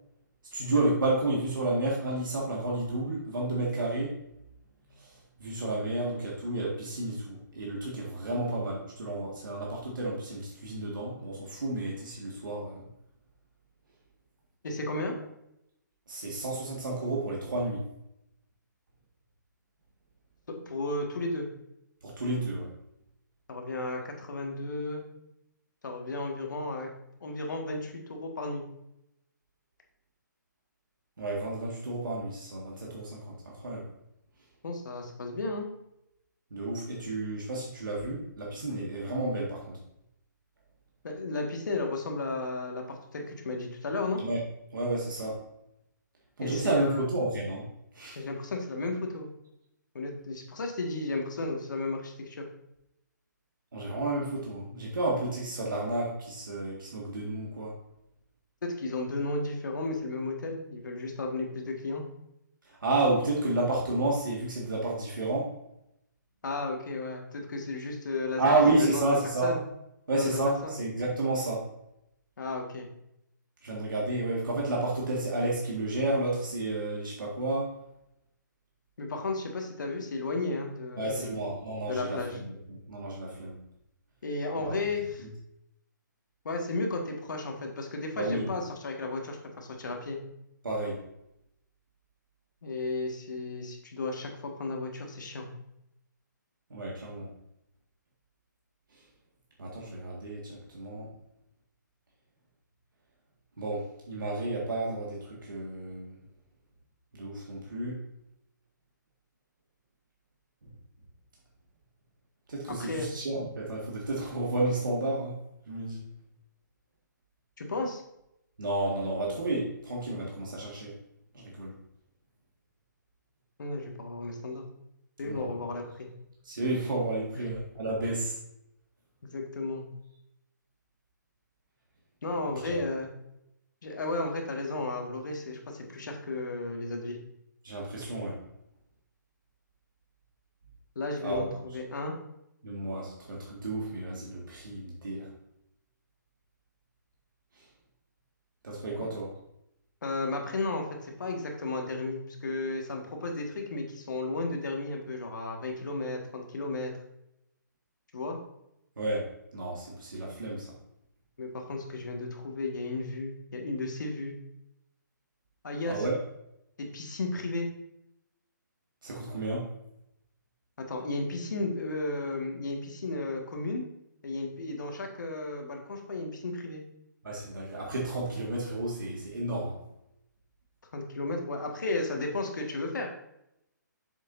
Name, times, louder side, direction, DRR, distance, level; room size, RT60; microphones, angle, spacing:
voice 1, 0.5-4.2 5.0-12.9 16.1-17.9 22.0-22.7 31.2-33.9 36.5-39.8 44.2-44.4 44.7-45.5 46.4-47.7 47.9-48.2 53.7-57.8 62.7-65.6 68.4-69.6 70.1-71.7 73.6-77.8 81.0-83.6 84.6-84.8 85.2-85.3 88.2-88.5 90.6-91.1 96.7-97.3 99.6-101.1 103.6-106.2 107.1-108.0 112.5-115.4 115.7-116.1 118.6-120.9 121.3-121.8 125.2-125.6 126.4-128.4 132.6-132.8 137.6-138.4 141.2-141.5 142.6-145.3 147.6-147.7 148.6-149.3 159.0-160.7 165.9-166.2 169.0-169.7 177.2-179.8, right 2 dB, 80° right, -3 dB, 1.8 m, -31 dB
voice 2, 14.6-15.1 20.5-21.5 23.5-25.0 25.8-26.9 27.2-28.6 34.6-35.7 41.0-44.2 46.4-47.0 48.1-49.3 49.9-52.4 58.6-62.1 66.4-69.1 69.4-69.6 70.1-70.8 72.4-72.9 79.0-81.4 81.9-82.4 84.2-85.3 86.4-90.2 92.6-95.5 112.8-113.1 117.6-118.0 123.6-124.6 125.2-126.1 127.3-127.5 129.2-129.9 132.2-133.1 133.8-137.2 140.9-142.1 150.0-156.9 158.1-158.4 161.4-164.4 165.6-166.0 166.8-167.7 170.8-173.8 174.2-176.8 180.9-183.1, left 2 dB, 70° left, 2 dB, 1.8 m, -34 dB
7.2 x 6.7 x 2.7 m, 0.81 s
hypercardioid pair, 160°, 11 cm